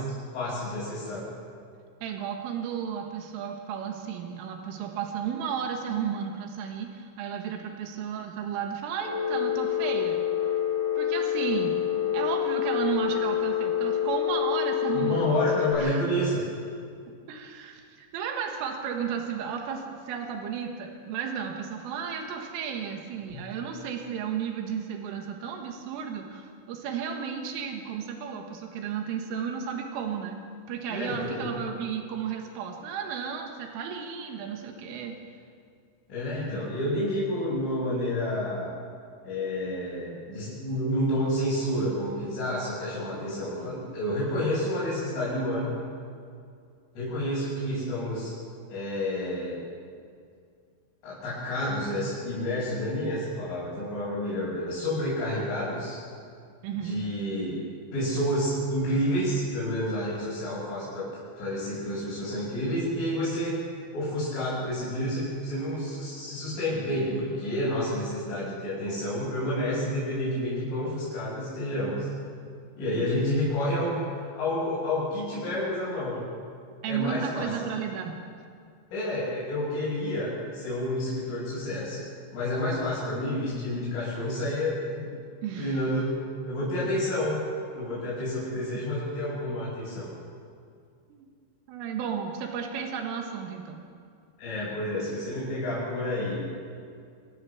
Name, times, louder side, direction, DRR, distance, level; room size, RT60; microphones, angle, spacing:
voice 1, 0.3-1.3 14.9-16.4 23.3-23.4 30.9-31.5 36.1-38.7 39.2-45.8 47.0-48.3 48.7-49.6 51.0-56.0 56.7-57.6 57.9-61.1 61.4-63.6 63.9-72.1 72.8-74.0 74.4-76.3 76.9-77.5 78.9-82.0 82.3-85.1 85.5-87.4 87.7-90.1 94.4-96.4, left 1 dB, 75° left, -9 dB, 9.1 m, -29 dB
voice 2, 2.0-10.5 11.0-11.8 12.1-15.5 15.8-16.0 17.3-30.4 30.7-35.2 56.6-57.1 72.9-73.1 76.8-78.2 85.4-85.8 91.1-91.3 91.7-93.8, right 7 dB, 85° right, 3 dB, 4.1 m, -33 dB
Telephone, 9.0-15.7, left 10 dB, 25° left, 5.8 m, -27 dB
27.5 x 14.5 x 7.2 m, 2.3 s
omnidirectional pair, 5.6 m